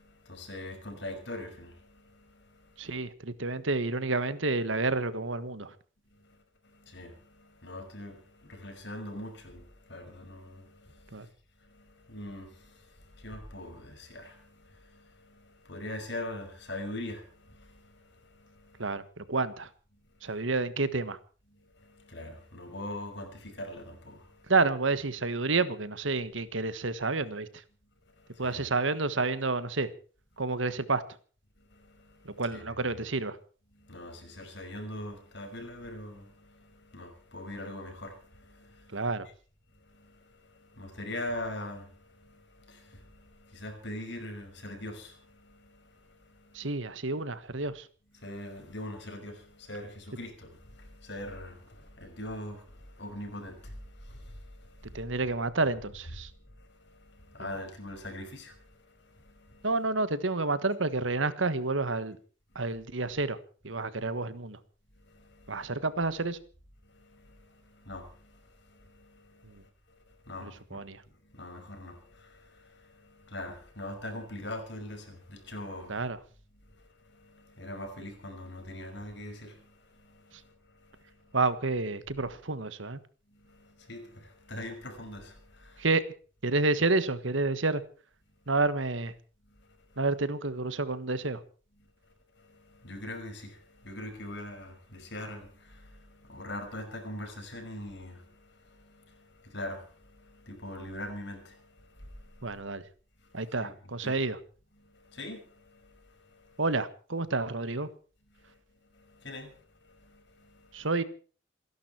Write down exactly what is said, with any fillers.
Entonces es contradictorio al final. Sí, tristemente, irónicamente, la guerra es lo que mueve al mundo. Sí, no, estoy reflexionando mucho, la verdad, no. Claro. Mm, ¿Qué más puedo desear? Podría desear sabiduría. Claro, pero ¿cuánta? ¿Sabiduría de qué tema? Claro, no puedo cuantificarla tampoco. Claro, me puedes decir sabiduría porque no sé en qué querés ser sabiendo, ¿viste? Te puedo hacer sabiendo, sabiendo, no sé, cómo crece el pasto. Lo cual sí. No creo que te sirva. No, si ser sabiendo está pela, pero no, puedo pedir algo mejor. Claro. Me gustaría quizás pedir ser Dios. Sí, así de una, ser Dios. Ser, de una, ser Dios. Ser Jesucristo. Ser el Dios omnipotente. Te tendría que matar entonces. Ah, el tipo del sacrificio. No, no, no, te tengo que matar para que renazcas y vuelvas al, al día cero. Y vas a crear vos el mundo. ¿Vas a ser capaz de hacer eso? No. No. Lo suponía. No, mejor no. Claro, no, está complicado todo el deseo. De hecho, claro. Era más feliz cuando no tenía nada que decir. Wow, qué, qué profundo eso, ¿eh? Sí, está bien profundo eso. ¿Qué? ¿Querés desear eso? ¿Querés desear no haberme, no haberte nunca cruzado con un deseo? Yo creo que sí. Yo creo que voy a desear borrar toda esta conversación y, y claro, tipo liberar mi mente. Bueno, dale. Ahí está, concedido. ¿Sí? Hola, ¿cómo estás, Rodrigo? ¿Quién es? Soy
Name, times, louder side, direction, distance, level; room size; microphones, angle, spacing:
voice 1, 0.0-2.9 6.1-6.4 6.6-11.3 11.6-18.8 20.2-20.4 21.5-24.5 28.2-28.6 31.7-33.0 33.7-39.0 39.9-46.7 48.2-55.0 56.6-59.7 65.0-65.7 66.8-69.7 70.2-70.8 71.2-76.1 77.1-80.5 80.8-81.4 83.3-85.9 89.5-89.6 92.4-102.6 103.6-103.7 104.0-104.1 104.8-106.6 108.4-108.6 108.9-110.9, left 1 dB, 60° left, 5.6 m, -43 dB
voice 2, 2.8-5.7 11.1-11.3 18.8-19.7 20.2-21.2 24.5-27.5 28.4-29.9 30.4-31.0 32.2-33.4 38.9-39.3 46.5-47.9 54.9-56.3 57.4-57.5 59.6-62.2 62.5-63.4 63.6-64.6 65.5-66.4 70.4-71.0 75.9-76.2 81.3-83.0 85.8-86.0 86.4-87.8 88.5-89.1 90.0-91.4 102.4-102.8 103.3-104.4 106.6-107.9 110.7-111.0, right 3 dB, 75° right, 1.5 m, -29 dB
27.5 x 11.5 x 4.5 m
head